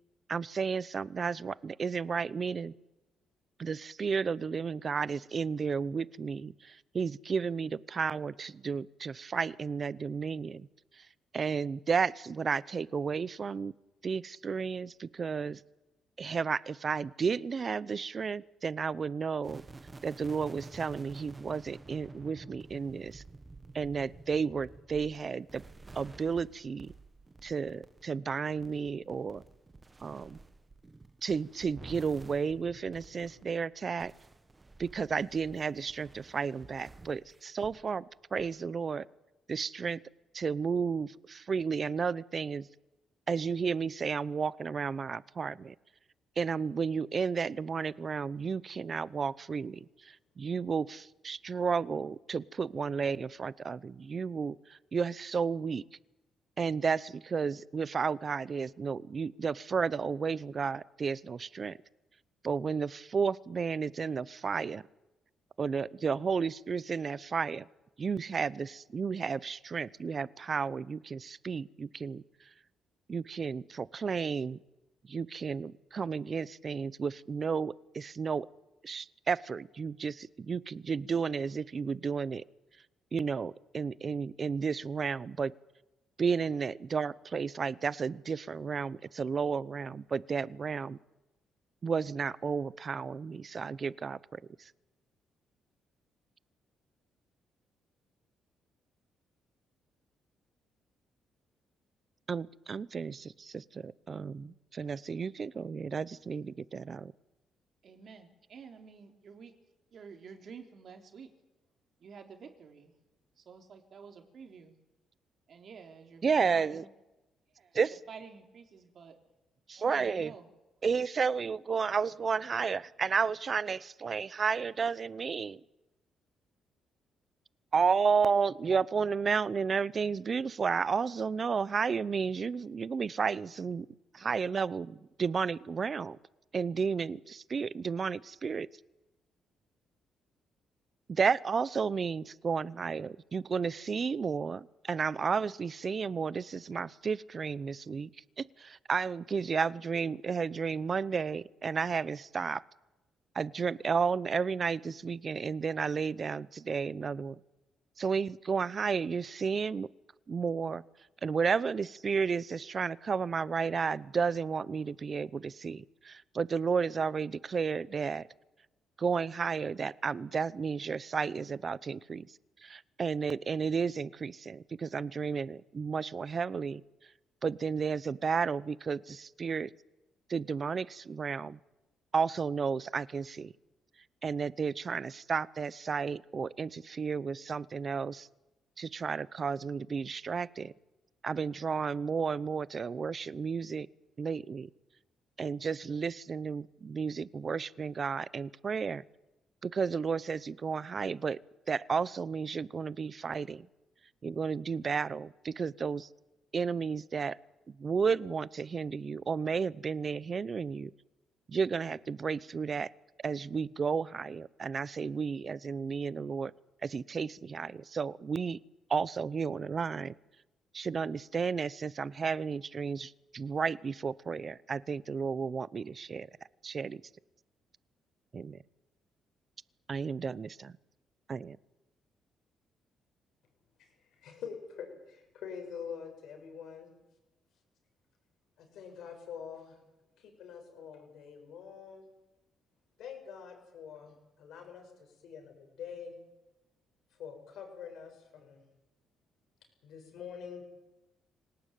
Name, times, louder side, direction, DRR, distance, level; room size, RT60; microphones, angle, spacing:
voice 1, 0.3-2.7 3.6-10.7 11.0-11.1 11.3-13.7 14.0-15.6 16.2-19.6 20.0-23.2 23.7-25.6 25.9-26.9 27.4-29.4 30.0-30.4 31.2-34.1 34.8-38.0 38.3-39.1 39.5-40.0 40.3-42.7 43.3-45.7 46.4-55.8 56.6-61.8 62.4-64.8 65.6-67.6 68.0-72.2 73.1-74.6 75.0-78.5 78.8-82.4 83.1-85.5 86.2-91.0 91.8-94.7 102.3-107.1 116.2-116.8 117.7-117.9 119.7-120.3 120.8-125.6 127.7-133.9 134.1-136.2 136.5-138.7 141.1-148.1 148.4-152.6 153.3-157.4 158.0-159.9 160.3-160.8 161.2-168.3 169.0-172.3 172.6-176.8 177.4-179.7 180.3-181.6 182.1-183.5 184.2-188.3 188.8-190.7 191.2-193.9 194.2-194.7 195.4-199.0 199.6-201.4 201.7-203.7 204.2-206.1 206.5-207.4 207.8-210.9 211.5-212.9 213.2-216.5 216.8-218.6 218.9-220.1 220.7-226.3 226.6-227.0 228.3-228.6 229.9-230.8 231.3-231.6, right 5 dB, 40° right, 20 dB, 0.8 m, -32 dB
sound 1, 19.4-33.6 34.0-37.9 38.4-38.5, right 3 dB, 25° right, 1.6 m, -51 dB
voice 2, 107.8-109.5 109.9-111.3 112.0-113.0 113.4-114.7 115.5-116.9 117.5-117.8 118.1-119.2 119.8-120.5, right 6 dB, 55° right, 5 dB, 3.7 m, -50 dB
voice 3, 233.8-236.9 238.6-239.8 240.2-242.1 243.0-246.2 247.1-248.6 249.8-250.6, left 7 dB, 80° left, 4 dB, 7.6 m, -45 dB
25.0 x 18.5 x 9.2 m, 1.0 s
cardioid pair, 90°, 0 cm